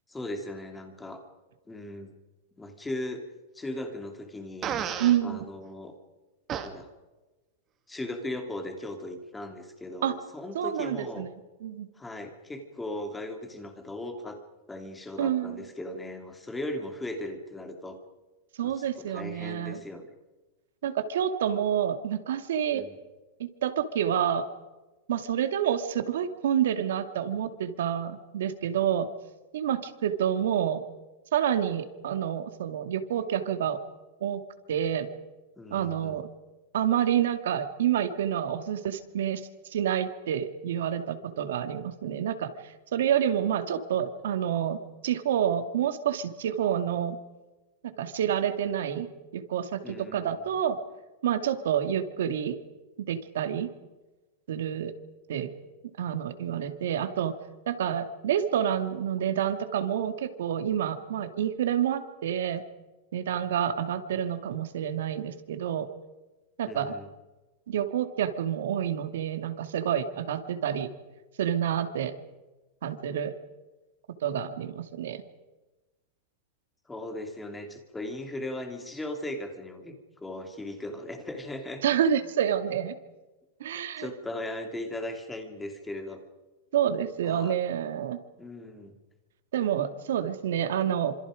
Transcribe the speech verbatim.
そうですよね、なんか、うん、ま、きゅう中学の時に、あうん。の、なんだ、修学旅行で京都行ったんですけど、あ、そんそう時もなんですね。うん。はい、結構外国人の方多かった印象だったんでうん。すけどね、ま、それよりも増えてるってなると、ま、ちょっとそうですよ大変でね。すよね。なんか京都も昔うん。行った時は、ま、それでもすごい混んでるなって思ってたんですけど、今聞くともう、さらにあの、その旅行客が多くて、うんうん。あの、あまりなんか今行くのはおすすめしないって言われたことがありますね。なんか、それよりも、ま、ちょっとあの、地方もう少し地方の、なんか知られてない旅行うんう先とかだん。と、ま、ちょっとゆっくりできたりするって、あの、言われて、あと、なんかレストランの値段とかも結構今、ま、インフレもあって、値段が上がってるのかもしれないんですけど、なんか、うんうん。旅行客も多いので、なんかすごい上がってたりするなって感じることがありますね。そうですよね、ちょっとインフレは日常生活にも結構響くので。そうですよね。ちょっとやめていただきたいんですけれど。そうですよまあ、ね。うん。でも、そうですね、あの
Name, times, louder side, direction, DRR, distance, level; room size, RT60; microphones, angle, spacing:
voice 1, 0.1-1.2 1.7-2.1 2.6-3.2 3.5-4.7 5.2-5.9 6.6-6.9 7.9-11.3 12.0-14.4 14.7-18.0 18.6-20.1 22.7-23.0 35.6-36.2 49.8-50.4 66.6-67.1 76.9-81.8 84.0-86.2 87.2-87.6 88.4-89.0, left 1 dB, 5° left, 5 dB, 2.9 m, -38 dB
Fart, 4.6-5.2 6.5-6.7, right 8 dB, 25° right, 2.0 m, -31 dB
voice 2, 5.0-5.5 10.0-10.2 10.5-11.3 11.6-11.9 15.2-15.6 18.6-19.8 20.8-22.9 23.4-24.5 25.1-29.1 29.5-30.8 31.3-33.8 34.2-34.4 34.7-35.1 35.7-36.3 36.7-47.2 47.8-49.1 49.3-50.8 51.2-52.6 53.1-53.7 54.5-54.9 55.3-55.5 56.0-57.3 57.7-62.6 63.1-65.9 66.6-66.9 67.7-70.9 71.4-72.1 72.8-73.3 74.1-75.2 81.8-82.9 83.6-84.1 86.7-88.2 89.5-91.2, right 9 dB, 85° right, 9 dB, 2.4 m, -28 dB
27.0 x 26.5 x 5.2 m, 1.1 s
supercardioid pair, 160°, 0 cm